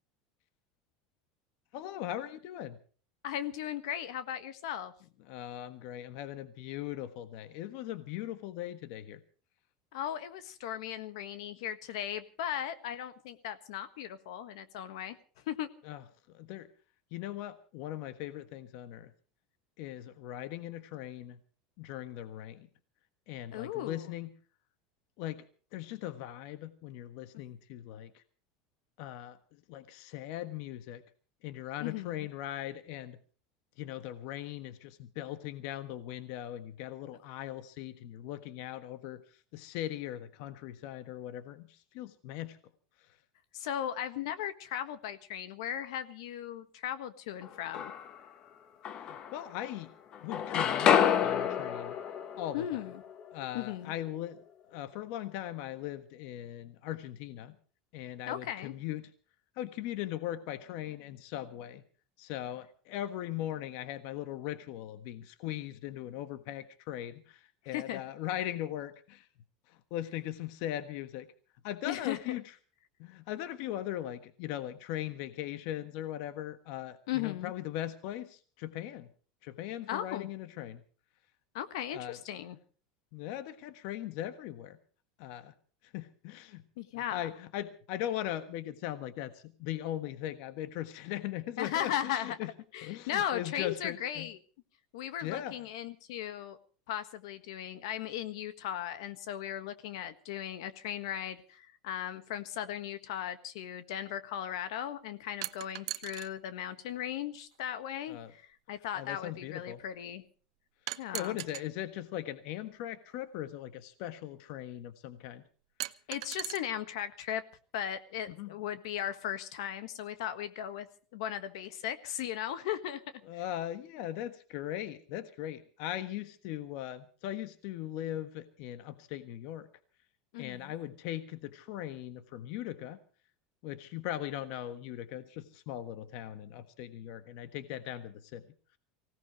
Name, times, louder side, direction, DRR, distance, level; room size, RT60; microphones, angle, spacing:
voice 1, 1.7-2.8 5.3-9.2 15.8-16.0 16.3-16.7 17.1-19.1 19.8-21.4 21.8-22.7 23.3-24.3 25.2-25.4 25.7-28.2 29.0-29.4 29.7-31.0 31.4-33.2 33.8-39.2 39.5-42.6 48.9-49.9 50.2-52.0 52.4-52.6 53.3-54.4 54.7-57.5 57.9-59.1 59.6-61.8 62.2-69.3 69.7-71.3 71.6-72.4 73.0-79.1 79.4-80.8 81.9-82.2 83.1-84.8 85.2-85.5 85.8-86.6 87.1-92.5 92.8-94.3 95.2-95.6 108.1-108.3 108.9-109.8 111.1-115.4 118.3-118.5 123.3-129.7 130.4-133.0 133.6-138.5, left 12 dB, 50° left, 11 dB, 1.4 m, -39 dB
voice 2, 3.2-4.9 9.9-15.2 15.5-15.7 23.5-24.1 31.8-32.3 43.5-47.9 52.5-53.0 53.5-53.9 58.3-58.7 67.6-68.0 71.8-72.2 77.1-77.5 79.9-80.3 81.5-82.6 86.8-87.3 91.6-94.4 94.9-96.6 96.9-110.2 111.0-111.4 116.1-117.4 117.7-120.9 121.1-123.0 130.3-130.7, left 10 dB, 70° left, 11 dB, 1.5 m, -37 dB
sound 1, 47.4-48.3 48.8-49.9 50.1-54.1, left 8 dB, 25° left, 1.0 m, -30 dB
sound 2, 105.4-106.3 107.5-107.6 110.9-111.7 113.1-113.2 115.8-116.6, right 16 dB, 90° right, 0.9 m, -38 dB
24.5 x 17.0 x 3.2 m, 0.39 s
supercardioid pair, 175°, 3 cm